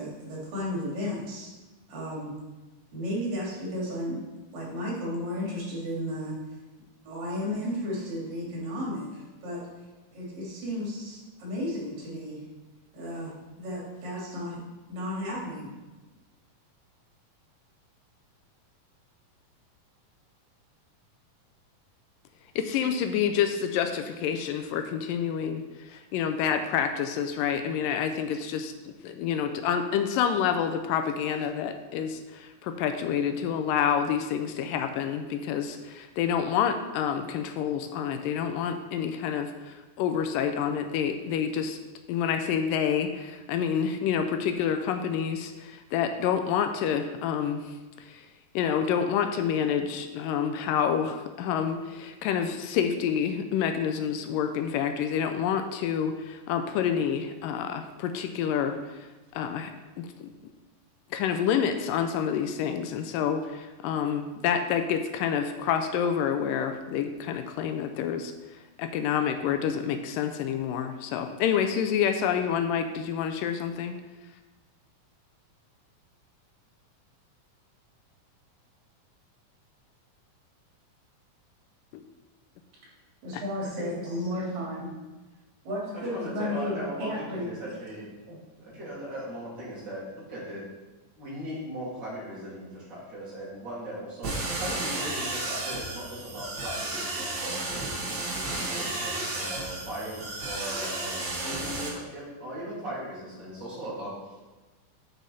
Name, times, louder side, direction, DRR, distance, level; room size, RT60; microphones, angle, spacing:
voice 1, 0.0-1.5 1.9-2.3 2.9-4.2 4.5-6.4 7.0-9.6 10.1-12.4 12.9-14.6 14.9-15.7 83.2-84.9 85.6-87.5 88.3-88.4, left 1 dB, 75° right, -5 dB, 4.0 m, -33 dB
voice 2, 22.6-41.8 42.1-48.3 48.6-59.1 59.3-59.7 60.0-60.3 61.1-74.0 81.9-82.0 83.3-83.4, left 8 dB, 80° left, 7 dB, 2.1 m, -28 dB
voice 3, 83.6-83.9 84.3-84.4 85.9-88.2 88.6-90.6 91.2-104.4, equal, 35° right, -7 dB, 3.0 m, -38 dB
sound 1, 94.2-101.9, right 2 dB, 55° right, 1.2 m, -33 dB
7.7 x 7.1 x 4.1 m, 1.2 s
omnidirectional pair, 4.0 m